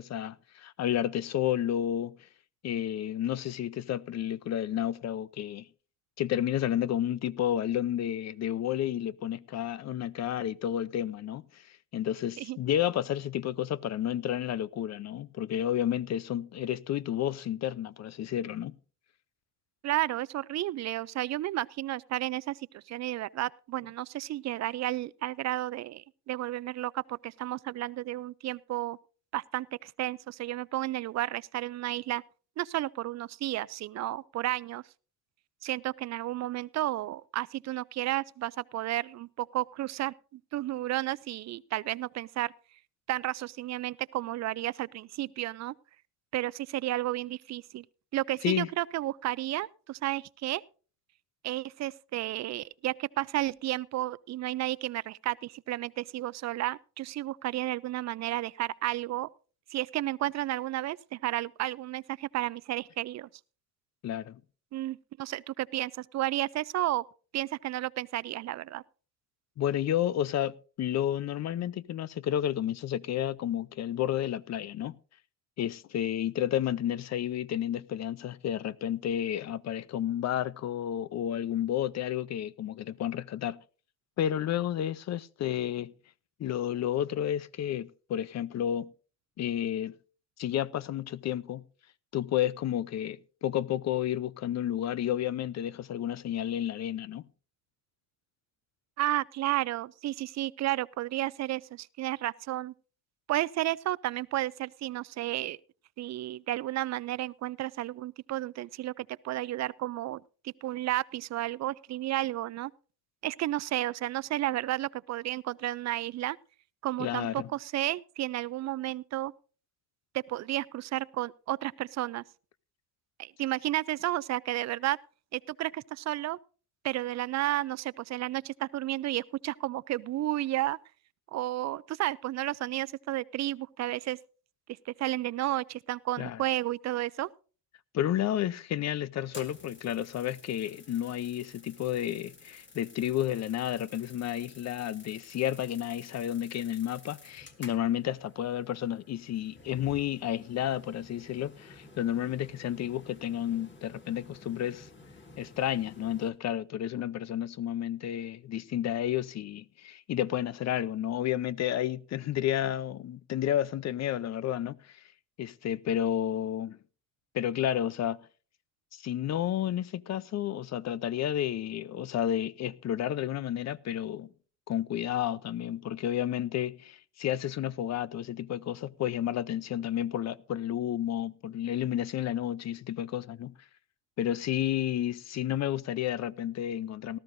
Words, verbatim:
a hablarte solo. Eh, no sé si viste esta película del náufrago que, que terminas hablando con un tipo balón de, de vóley y le pones ca- una cara y todo el tema, ¿no? Entonces llega a pasar ese tipo de cosas para no entrar en la locura, ¿no? Porque obviamente son, eres tú y tu voz interna, por así decirlo, ¿no? Claro, es horrible. O sea, yo me imagino estar en esa situación y de verdad, bueno, no sé si llegaría al, al grado de, de volverme loca porque estamos hablando de un tiempo bastante extenso. O sea, yo me pongo en el lugar de estar en una isla no solo por unos días, sino por años. Siento que en algún momento, así tú no quieras, vas a poder un poco cruzar tus neuronas y tal vez no pensar tan raciocinadamente como lo harías al principio, ¿no? Pero sí sería algo bien difícil. Lo que sí yo Sí, creo que buscaría, ¿tú sabes qué? Es este, ya que pasa el tiempo y no hay nadie que me rescate y simplemente sigo sola, yo sí buscaría de alguna manera dejar algo, si es que me encuentran alguna vez, dejar al- algún mensaje para mis seres queridos. claro. Mm, no sé, ¿tú qué piensas? ¿Tú harías eso o piensas que no lo pensarías, la verdad? Bueno, yo, o sea, lo normalmente que uno hace, creo que al comienzo se queda como que al borde de la playa, ¿no? Este, y trata de mantenerse ahí teniendo esperanzas que de repente aparezca un barco o algún bote, algo que como que te puedan rescatar. Pero luego de eso, este, lo, lo otro es que, por ejemplo, eh, si ya pasa mucho tiempo, tú puedes como que poco a poco ir buscando un lugar y obviamente dejas alguna señal en la arena, ¿no? Ah, claro, sí, sí, sí, claro, podría ser eso, si tienes razón. Puede ser eso o también puede ser si, no sé, si de alguna manera encuentras algún tipo de utensilio que te pueda ayudar como tipo un lápiz o algo, escribir algo, ¿no? Es que no sé, o sea, no sé la verdad lo que podría encontrar en una isla, como tampoco Claro. sé si en algún momento te podrías cruzar con otras personas. Eh, ¿Te imaginas eso? O sea, que de verdad eh, tú crees que estás solo, pero de la nada, no sé, pues en la noche estás durmiendo y escuchas como que bulla, o tú sabes, pues no los sonidos estos de tribus que a veces este, salen de noche, están con Claro. fuego y todo eso. Por un lado es genial estar solo porque claro, sabes que no hay ese tipo de, de tribus de la nada, de repente es una isla desierta que nadie sabe dónde queda en el mapa y normalmente hasta puede haber personas y si es muy aislada por así decirlo, lo normalmente es que sean tribus que tengan de repente costumbres extrañas, ¿no? Entonces claro, tú eres una persona sumamente distinta a ellos y, y te pueden hacer algo, ¿no? Obviamente ahí tendría, tendría bastante miedo, la verdad, ¿no? Este, pero, pero claro, o sea, si no en ese caso, o sea, trataría de, o sea, de explorar de alguna manera, pero con cuidado también, porque obviamente si haces una fogata o ese tipo de cosas, puedes llamar la atención también por la, por el humo, por la iluminación en la noche y ese tipo de cosas, ¿no? Pero sí, sí no me gustaría de repente encontrarme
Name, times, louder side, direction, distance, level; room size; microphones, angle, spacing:
voice 1, 0.0-2.1 2.6-5.7 6.2-18.8 48.4-48.7 64.0-64.4 69.6-74.9 75.6-83.6 84.2-85.9 86.4-88.9 89.4-89.9 90.4-91.6 92.1-97.2 117.0-117.5 136.2-136.4 137.9-154.9 155.4-165.0 165.4-166.8 167.3-168.2 168.9-174.3 174.7-183.5 184.2-187.2, left 11 dB, 60° left, 0.6 m, -31 dB
voice 2, 19.8-29.0 29.3-32.2 32.6-34.8 35.6-42.5 43.1-45.7 46.3-47.8 48.1-50.6 51.4-59.3 59.7-63.3 64.7-67.0 67.3-68.8 99.0-102.7 103.3-105.6 106.0-112.7 113.2-116.4 116.8-119.3 120.1-122.2 123.2-125.0 125.3-126.4 126.8-130.8 131.3-134.2 134.9-137.3, right 15 dB, 60° right, 0.5 m, -32 dB
sound 1, 139.2-156.3, left 3 dB, 40° left, 2.1 m, -53 dB
18.5 x 13.0 x 2.6 m
cardioid pair, 90°, 30 cm